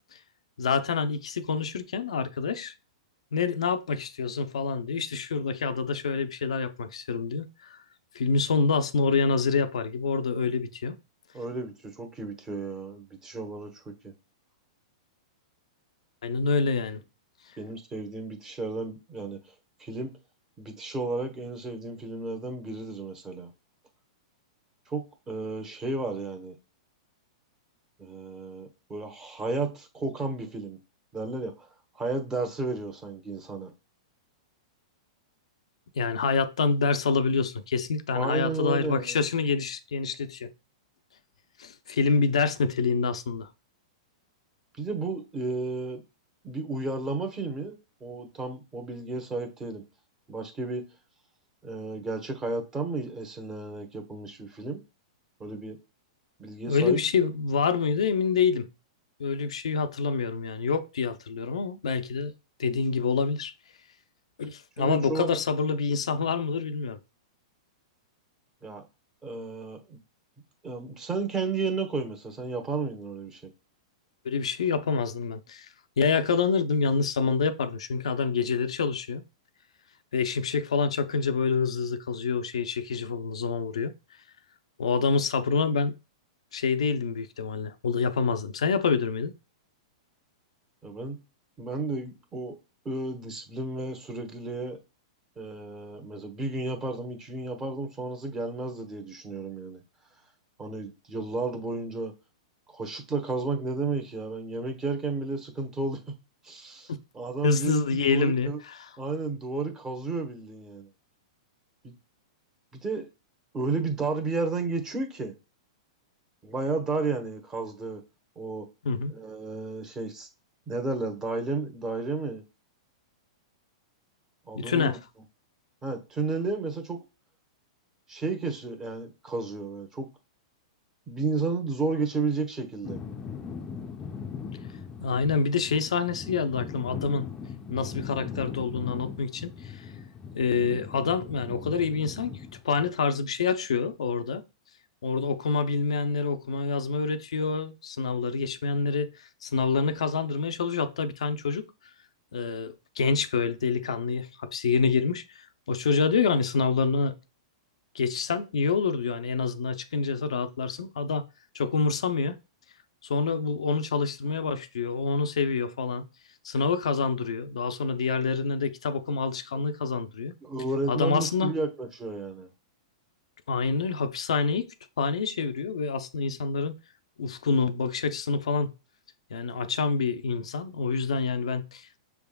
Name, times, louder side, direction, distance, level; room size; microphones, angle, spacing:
voice 1, 0.6-2.7 3.3-7.8 8.1-11.0 16.2-17.0 36.0-40.5 41.6-43.5 56.6-58.7 59.2-62.3 62.6-63.5 64.4-67.0 74.2-75.7 76.0-79.2 80.1-83.9 84.8-85.9 86.5-89.3 106.9-107.0 107.4-108.9 118.8-119.1 124.5-125.0 135.0-137.3 137.7-139.9 140.3-142.4 142.6-144.4 145.0-149.1 149.4-151.6 152.3-157.1 157.9-161.2 161.5-162.4 163.1-166.0 166.4-170.3 170.9-171.5 173.5-174.7 175.0-176.7 177.2-178.7 179.3-181.9, left 5 dB, 85° left, 0.5 m, -27 dB
voice 2, 11.3-14.1 17.6-19.4 19.8-20.1 20.6-23.5 24.9-26.6 28.0-30.8 31.1-31.7 31.9-33.7 38.1-39.2 44.8-46.0 46.4-49.8 50.3-50.8 51.6-54.8 55.4-55.8 56.4-57.0 64.8-65.3 68.6-68.9 69.2-70.0 70.6-73.5 90.8-91.2 91.6-92.6 92.8-94.8 95.4-99.8 100.6-102.1 102.7-106.2 106.4-108.6 109.0-110.9 111.8-111.9 112.7-113.1 113.5-115.3 116.4-118.0 118.4-118.7 119.1-120.3 120.7-122.4 124.5-125.0 125.8-127.0 128.1-130.1 131.1-133.0 170.4-172.5, right 3 dB, 20° right, 1.1 m, -32 dB
sound 1, 132.8-142.9, left 6 dB, 20° left, 0.6 m, -39 dB
6.5 x 3.5 x 2.3 m
hypercardioid pair, 135°, 3 cm